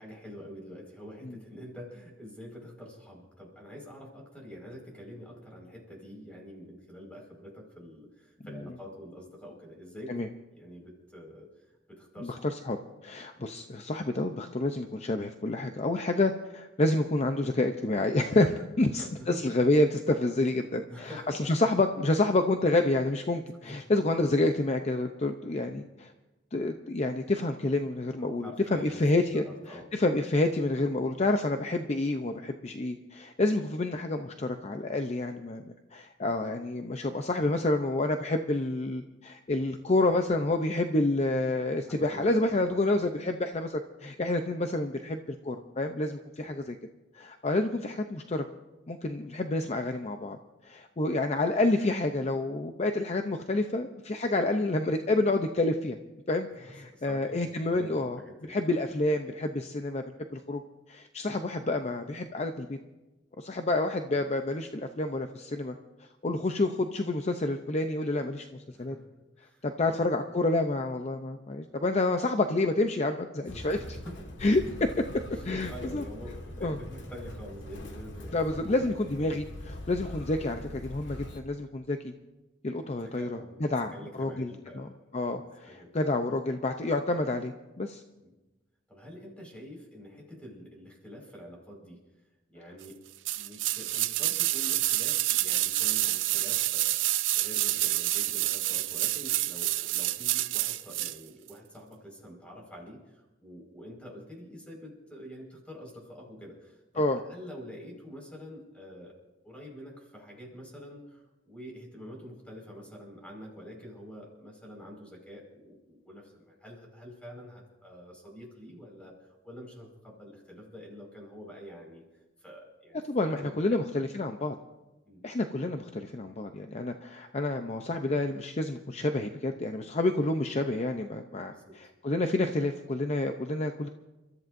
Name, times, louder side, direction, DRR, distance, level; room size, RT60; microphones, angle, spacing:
voice 1, 0.0-10.2 10.5-12.5 13.3-13.5 18.9-19.4 20.7-21.5 23.6-23.9 25.6-25.8 28.2-29.1 29.3-30.0 41.9-42.8 46.4-46.5 56.7-58.8 66.3-66.4 68.7-69.1 69.4-69.9 73.5-74.2 75.3-78.4 78.7-78.9 83.0-84.9 85.2-85.9 88.2-88.3 88.9-92.0 92.5-93.0 93.3-109.1 109.4-123.0 123.3-123.9 125.0-125.2 131.5-131.8, equal, 5° left, -1 dB, 5.0 m, -47 dB
voice 2, 12.2-12.8 13.0-25.8 26.5-35.6 35.9-46.8 47.1-48.4 48.9-50.4 50.6-56.0 56.3-58.2 58.5-60.0 60.3-60.6 60.9-62.8 63.4-65.8 66.2-68.9 69.6-73.8 74.4-76.0 76.6-76.8 78.3-82.1 82.6-83.9 84.2-84.9 85.1-88.0 107.0-107.2 123.1-124.6 125.2-133.9, left 2 dB, 35° left, 6 dB, 0.6 m, -28 dB
Motor vehicle (road), 73.5-81.4, left 1 dB, 80° left, 1.7 m, -42 dB
sound 1, 93.2-101.2 101.5-101.6, right 16 dB, 90° right, 0.4 m, -28 dB
29.5 x 13.5 x 2.6 m, 1.0 s
head